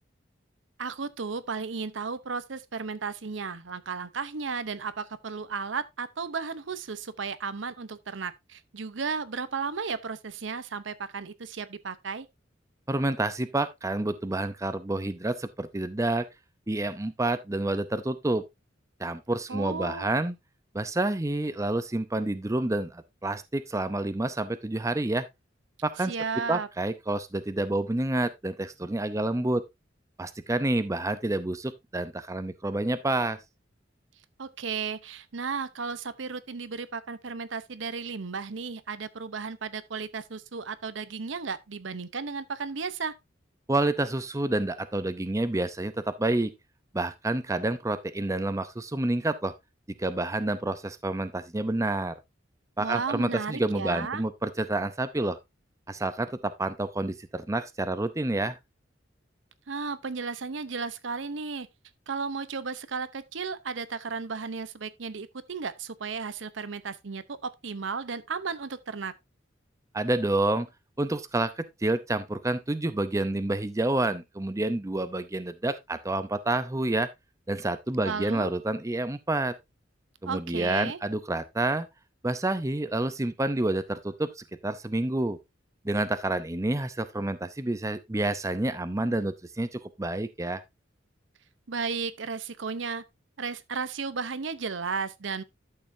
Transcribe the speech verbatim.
Aku tuh paling ingin tahu proses fermentasinya, langkah-langkahnya, dan apakah perlu alat atau bahan khusus supaya aman untuk ternak. Juga berapa lama ya prosesnya sampai pakan itu siap dipakai? Fermentasi pakan butuh bahan karbohidrat seperti dedak, I M empat, dan wadah tertutup. Campur semua Oh, bahan, basahi, lalu simpan di drum dan plastik selama lima sampai tujuh hari ya. Pakan siap siap. dipakai kalau sudah tidak bau menyengat dan teksturnya agak lembut. Pastikan nih bahan tidak busuk dan takaran mikrobanya pas. Oke, nah kalau sapi rutin diberi pakan fermentasi dari limbah nih, ada perubahan pada kualitas susu atau dagingnya nggak dibandingkan dengan pakan biasa? Kualitas susu dan da atau dagingnya biasanya tetap baik. Bahkan kadang protein dan lemak susu meningkat loh jika bahan dan proses fermentasinya benar. Pakan Wah, fermentasi menarik juga ya. membantu me pencernaan sapi loh, asalkan tetap pantau kondisi ternak secara rutin ya. Ah, penjelasannya jelas sekali nih. Kalau mau coba skala kecil, ada takaran bahan yang sebaiknya diikuti nggak supaya hasil fermentasinya tuh optimal dan aman untuk ternak? Ada dong. Untuk skala kecil, campurkan tujuh bagian limbah hijauan, kemudian dua bagian dedak atau ampat tahu ya, dan satu bagian Lalu, larutan I M empat. oke. Kemudian aduk rata, basahi, lalu simpan di wadah tertutup sekitar seminggu. Dengan takaran ini, hasil fermentasi bisa biasanya aman dan nutrisinya cukup baik ya. Baik, resikonya, res- rasio bahannya jelas dan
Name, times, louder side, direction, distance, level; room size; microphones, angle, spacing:
voice 1, 0.8-12.3 19.5-20.2 26.1-26.7 34.4-43.1 52.8-54.2 59.7-61.7 62.1-69.1 78.0-78.5 80.2-81.0 91.7-93.0 93.4-95.4, right 5 dB, 80° right, 0.8 m, -34 dB
voice 2, 12.9-16.2 16.7-18.4 19.0-20.4 20.7-25.3 25.8-26.1 26.5-29.6 30.2-33.4 43.7-46.5 46.9-49.5 50.0-52.1 52.8-55.4 55.9-58.6 69.9-70.7 71.0-77.1 77.5-79.5 80.2-81.9 82.2-85.4 85.8-90.6, right 2 dB, 15° right, 0.6 m, -28 dB
12.0 x 6.7 x 2.7 m
head